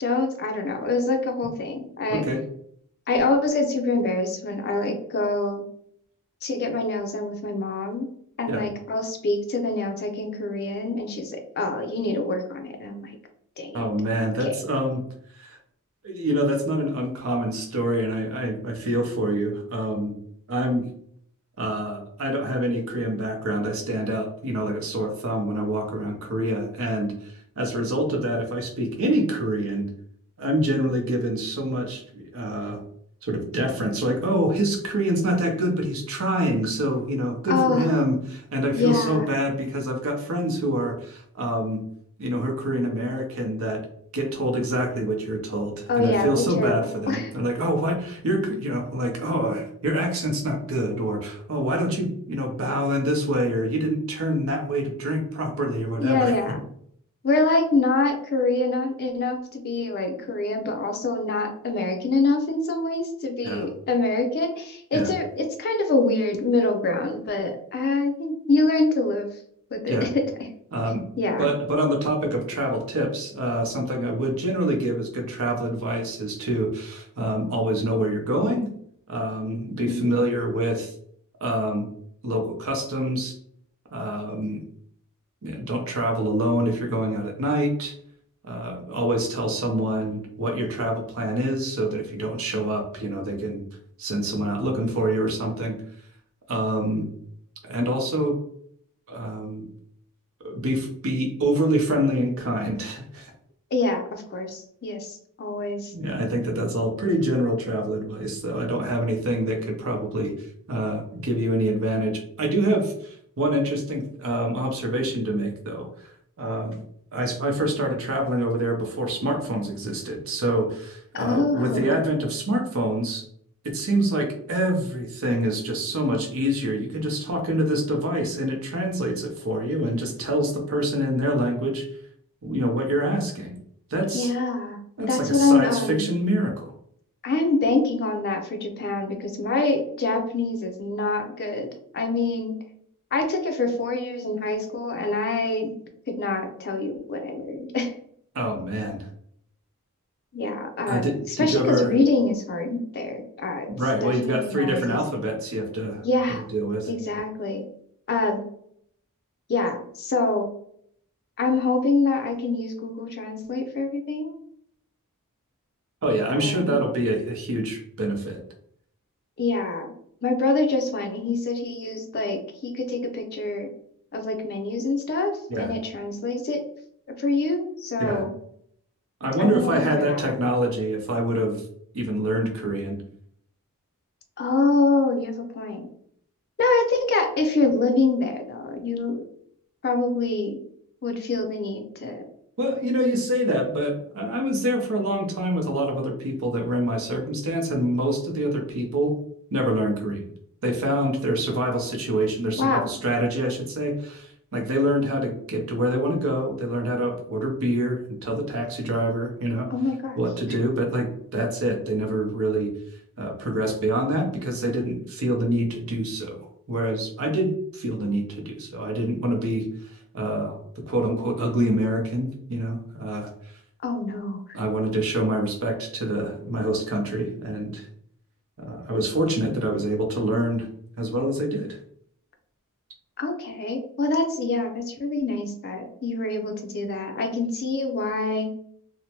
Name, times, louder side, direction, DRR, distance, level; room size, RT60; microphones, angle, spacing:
voice 1, 0.0-2.3 3.1-5.6 6.4-8.1 8.4-13.1 13.6-13.9 14.4-14.5 37.5-37.9 38.7-39.3 45.9-47.3 56.0-56.6 57.2-69.3 69.7-70.2 71.2-71.5 79.9-80.2 103.7-105.9 121.1-121.8 134.1-134.8 135.1-136.0 137.2-141.7 141.9-142.6 143.1-145.7 146.1-147.9 150.3-153.7 154.0-155.2 156.0-156.4 156.9-157.6 158.1-158.4 159.5-160.5 161.4-164.3 166.3-166.8 169.4-169.9 170.2-173.7 174.1-175.3 175.6-176.6 177.2-178.3 179.4-180.3 184.4-185.9 186.6-189.2 189.8-190.6 191.0-192.2 202.6-202.9 209.7-210.2 210.5-210.6 223.8-224.6 233.2-238.5, left 3 dB, 45° left, 5 dB, 0.5 m, -25 dB
voice 2, 2.1-2.4 8.5-8.6 13.7-15.0 15.4-15.6 16.0-20.1 20.5-20.9 21.6-29.9 30.4-32.8 33.2-41.8 42.2-43.9 44.1-56.3 63.4-63.7 64.9-65.1 69.9-70.1 70.7-71.0 71.4-78.7 79.1-80.9 81.4-81.9 82.2-83.3 83.9-84.6 85.4-87.9 88.4-93.6 94.0-95.8 96.5-97.1 97.6-98.4 99.1-99.7 100.4-103.3 105.9-110.3 110.7-115.9 116.4-116.8 117.1-123.3 123.6-131.9 132.4-133.6 133.9-134.3 135.0-136.7 148.3-149.0 150.9-151.9 153.7-156.0 156.3-156.9 166.0-168.4 175.5-175.7 178.0-178.2 179.2-181.6 181.9-183.0 192.6-199.2 199.5-200.2 200.6-209.7 210.2-212.7 213.2-216.4 216.7-219.7 220.1-220.6 220.9-223.3 224.5-227.9 228.6-230.7 231.0-231.8, right 1 dB, 65° right, 2 dB, 0.7 m, -26 dB
2.7 x 2.1 x 2.9 m, 0.64 s
head